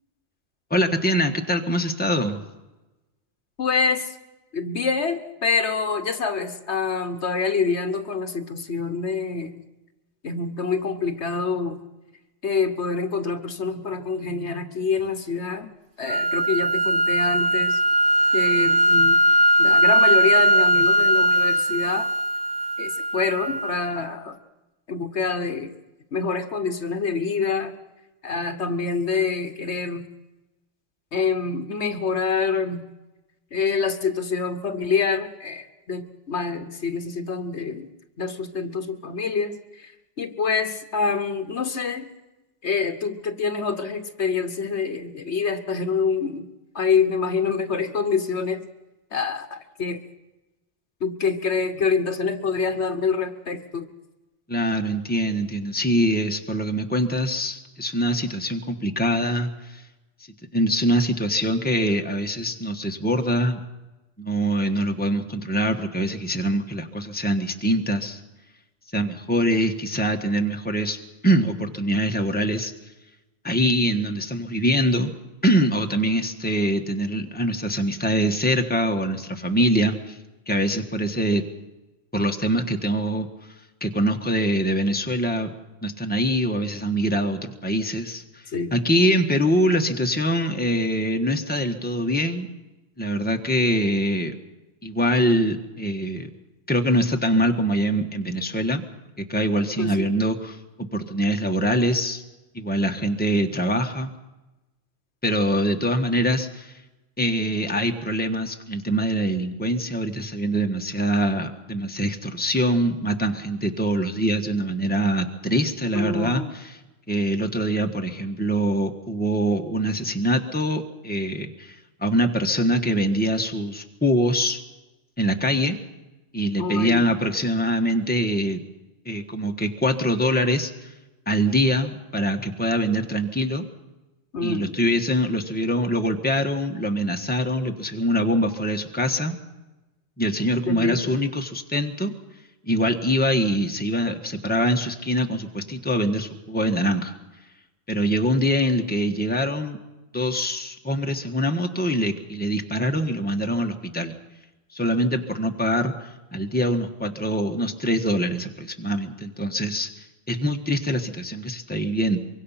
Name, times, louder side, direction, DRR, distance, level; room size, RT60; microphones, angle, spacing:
voice 1, 0.7-2.4 54.5-59.8 60.5-63.6 64.2-68.2 68.9-71.0 71.2-72.7 73.4-75.1 75.4-80.2 80.5-81.4 82.1-83.3 83.8-85.5 85.8-88.4 88.7-92.5 93.0-94.3 94.8-96.3 96.7-98.8 99.2-102.2 102.5-104.1 105.2-106.7 107.2-116.4 117.1-124.6 125.2-125.8 126.3-128.6 129.0-130.9 131.3-133.7 134.4-139.4 140.2-142.1 142.6-147.2 147.9-149.8 150.1-154.1 154.7-159.9 160.3-162.2, equal, 10° left, 4 dB, 1.4 m, -24 dB
voice 2, 3.6-4.2 4.5-9.6 10.2-11.8 12.4-15.7 16.0-17.8 18.3-19.2 19.6-22.1 22.8-24.4 24.9-25.7 26.1-27.7 28.2-30.1 31.1-32.8 33.5-37.9 38.2-39.9 40.2-42.1 42.6-46.5 46.7-48.6 49.1-50.0 51.0-53.9 88.5-88.7 99.8-100.1 115.9-116.5 126.6-127.1 134.3-134.7 140.7-141.2, left 5 dB, 65° left, 9 dB, 1.4 m, -26 dB
sound 1, 16.1-24.1, right 1 dB, 35° right, 1.1 m, -19 dB
24.5 x 23.5 x 5.8 m, 1.1 s
omnidirectional pair, 1.2 m